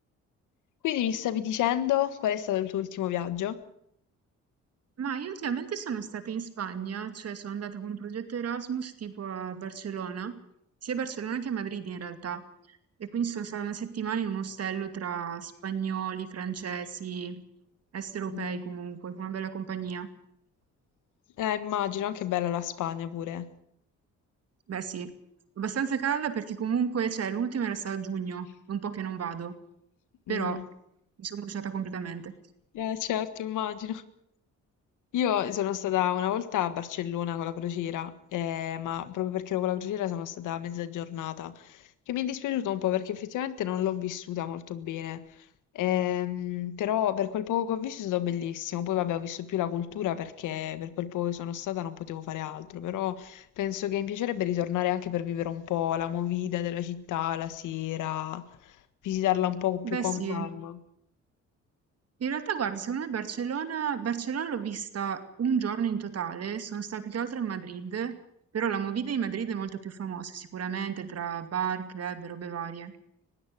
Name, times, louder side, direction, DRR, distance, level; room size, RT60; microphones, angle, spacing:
voice 1, 0.8-3.6 18.3-18.7 21.4-23.5 30.3-30.7 32.7-34.0 35.1-45.2 45.7-58.4 59.0-60.8, left 11 dB, 85° left, 13 dB, 1.5 m, -30 dB
voice 2, 5.0-10.4 10.8-12.4 12.7-17.4 17.9-20.1 24.7-25.1 25.6-29.5 30.3-30.6 31.2-32.3 59.8-60.5 62.2-68.1 68.5-72.9, right 7 dB, 55° right, 10 dB, 2.4 m, -32 dB
20.5 x 16.5 x 8.5 m, 0.72 s
cardioid pair, 90°, 30 cm